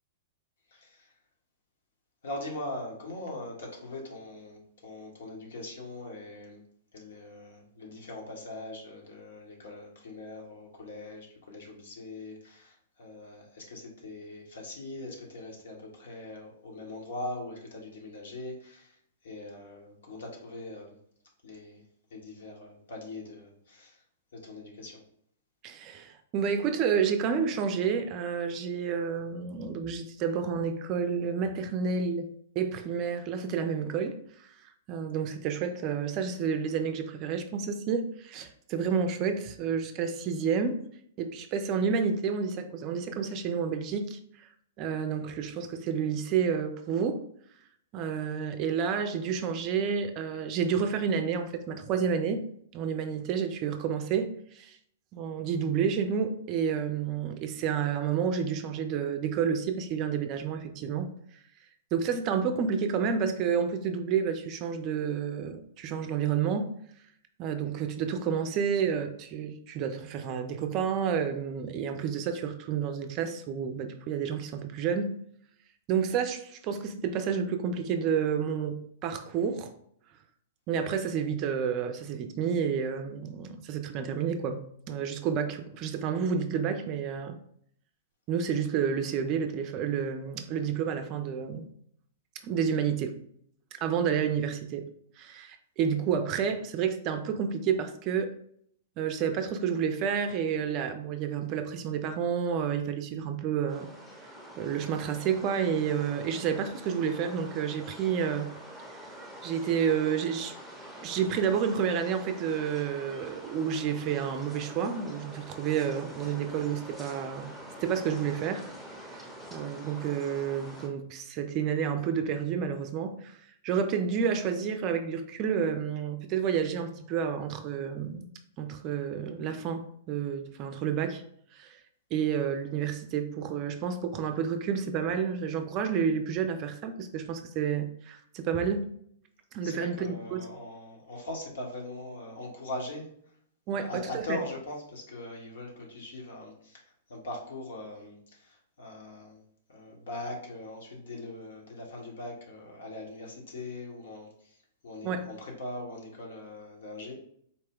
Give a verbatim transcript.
Alors dis-moi, comment tu t'as trouvé ton, ton, ton éducation et, et le- les différents passages de l'école primaire au collège, du collège au lycée? Euh, est-ce que c'était facile? Est-ce que tu es resté à peu près au même endroit ou est-ce que tu as dû déménager? Et euh, comment tu as trouvé euh, les, les divers euh, paliers de, de ton éducation? Bah écoute, euh, j'ai quand même changé. Euh, j'ai euh, donc j'étais d'abord en école maternelle et primaire. Là, c'était la même école, Euh, donc c'était chouette. Euh, ça, c'est les années que j'ai préférées, je pense aussi. C'était vraiment chouette euh, jusqu'à la sixième. Et puis je suis passée en humanité. On dit ça, comme- on dit ça comme ça chez nous en Belgique. Euh, donc le- je pense que c'est le lycée euh, pour vous. Euh, et là, j'ai dû changer. Euh, j'ai dû refaire une année en fait, ma troisième année en humanité. J'ai dû recommencer. On dit doublé chez nous. Et, euh, et c'est un, un moment où j'ai dû changer de- d'école aussi parce qu'il y a eu un déménagement, effectivement. Donc ça, c'était un peu compliqué quand même parce qu'en plus de doubler, bah, tu changes de, tu changes d'environnement. Euh, donc tu dois tout recommencer, euh, tu, tu dois te faire euh, des copains. Euh, et en plus de ça, tu retournes dans une classe où bah, du coup, il y a des gens qui sont un peu plus jeunes. Donc ça, je, je pense que c'était le passage le plus compliqué de mon parcours. Mais après, ça s'est vite, euh, ça s'est vite mis et euh, ça s'est très bien terminé, quoi. Euh, jusqu'au bac. Je sais pas, vous, vous dites le bac, mais euh, nous, c'est juste le, le C E B, le, téléphone, le, le diplôme à la fin de, des humanités, avant d'aller à l'université. Et du coup, après, c'est vrai que c'était un peu compliqué parce que euh, je savais pas trop ce que je voulais faire et euh, là, bon, il y avait un peu la pression des parents, euh, il fallait suivre un peu euh, le chemin tracé, quoi, et, euh, et je savais pas trop ce que je voulais faire, donc euh, j'ai pris. Euh, J'ai été, euh, j'ai j'ai pris d'abord une première année en fait euh, où j'ai fait un mauvais choix. Où je me suis retrouvée euh, dans une école où c'était pas, c'était pas ce que je voulais faire. Euh, donc, euh, donc c'était une année un peu de perdu malheureusement. J'aurais peut-être dû à choisir avec du recul, euh, peut-être voyager un petit peu à- entre euh, entre euh, la fin, de- enfin entre le bac et euh, l'université pour, euh, je pense, pour prendre un peu de recul, c'est pas mal. J'encourage les, les plus jeunes à faire ça parce que je pense que c'est c'est pas mal de C'est faire vrai une petite pause. qu'en en France, c'est pas vraiment euh, encouragé, Ouais, à, ouais, tout à à tort, je fait. pense, parce qu'ils veulent que tu suives un, un parcours euh, euh, euh, bac, euh, ensuite dès le, dès la fin du bac, euh, aller à l'université ou en, ou en, é- Ouais, en prépa ou en école euh, d'ingé.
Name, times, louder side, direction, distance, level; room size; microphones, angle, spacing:
voice 1, 0.7-1.1 2.2-6.6 6.9-19.0 19.2-21.0 21.4-21.8 22.1-24.0 24.3-25.0 139.6-143.1 143.7-149.4 149.7-154.6 154.8-157.1, left 2 dB, 65° left, 1.0 m, -41 dB
voice 2, 25.6-32.3 32.6-34.5 34.9-40.8 41.2-44.5 44.8-47.2 47.9-52.4 52.7-54.8 55.1-61.1 61.9-66.7 67.4-75.1 75.9-79.7 80.7-87.4 88.3-91.7 92.4-93.2 93.8-94.9 95.2-98.3 99.0-103.9 104.6-108.5 109.4-110.5 111.0-117.5 117.8-118.6 119.1-119.2 119.5-123.4 123.6-128.3 128.6-131.2 131.5-131.8 132.1-138.9 139.5-140.4 143.7-144.4 155.0-155.3, right 7 dB, 40° right, 0.4 m, -30 dB
Boats stranded on jetty, 103.7-120.9, equal, ahead, 0.9 m, -45 dB
4.1 x 2.2 x 3.5 m
figure-of-eight pair, 105°, 0 cm